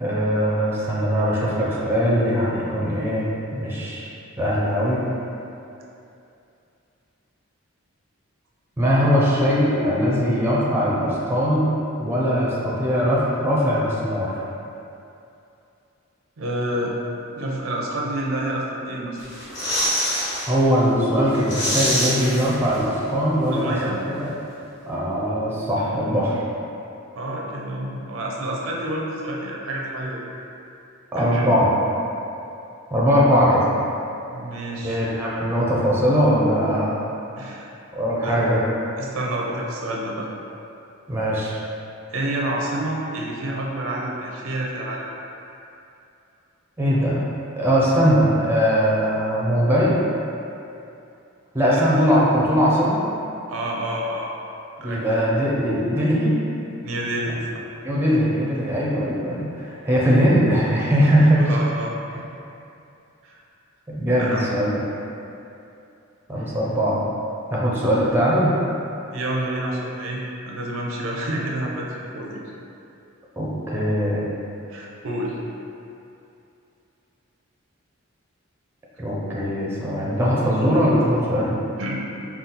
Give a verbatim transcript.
أه استنى بقى بشوف لك سؤال يعني يكون ايه مش سهل أوي. ما هو الشيء الذي يرفع الأثقال ولا يستطيع رفع رفع المسمار؟ آه، يرفع الأثقال دي اللي هي أثقال إيه مثلا؟ هو السؤال كده، الشيء الذي يرفع الأثقال ولا المية. يستطيع آه صح، البحر. اه أكيد اه هو أصل الأثقال دي برضه سؤال حاجة حية كده. أربعة أربعة أربعة كده. ماشي. ايه نعمل نقطة فاصلة ولا وراك لا حاجة؟ استنى أقول لك السؤال ده بقى. ماشي. إيه هي العاصمة اللي فيها أكبر عدد من الفيلة في العالم؟ ايه ده؟ اه استنى، آه مومباي. لا لا استنى، دول ع- بتقول عاصمة. اه اه اه يبقى ركز. دي- دي- دلهي. نيو ديلي صح. نيو دلهي، نيو دلهي، ايوه ايوه أيوة. هي في الهند. اه اه جامد أنا السؤال ده. خمسة أربعة. ناخد السؤال بتاعنا. يلا بينا عشان إيه لازم أمشي بقى كده عمال في الفوازير. اوكي. قول. اوكي ثواني، تاخد فزورة ولا تاخد سؤال؟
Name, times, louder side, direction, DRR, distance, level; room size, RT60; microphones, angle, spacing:
voice 1, 0.0-3.3 3.5-4.1 4.4-5.0 8.8-11.7 12.0-14.4 20.5-23.8 24.0-24.3 24.9-26.4 31.1-31.7 32.9-33.6 34.8-37.0 37.9-38.6 41.1-41.6 46.8-47.2 47.6-50.0 51.5-53.0 54.8-56.3 57.8-61.5 63.9-64.8 66.3-67.0 67.5-68.6 73.4-74.3 79.0-81.6, equal, 10° right, -6 dB, 0.5 m, -20 dB
voice 2, 16.4-16.9 17.4-19.2 23.5-24.0 27.1-30.3 31.1-31.5 34.3-35.0 37.4-37.7 38.2-38.4 39.0-40.3 42.1-45.1 51.7-51.8 53.5-54.3 54.8-55.0 56.8-57.6 61.4-61.9 63.2-63.4 64.2-64.5 66.4-66.5 69.1-72.4 74.7-75.4 81.8-82.0, right 1 dB, 75° right, -2 dB, 0.6 m, -28 dB
sound 1, 19.2-20.5 20.9-21.0 21.3-23.0 23.3-23.4, equal, 55° left, 1.3 m, -25 dB
3.8 x 2.3 x 4.0 m, 2.7 s
head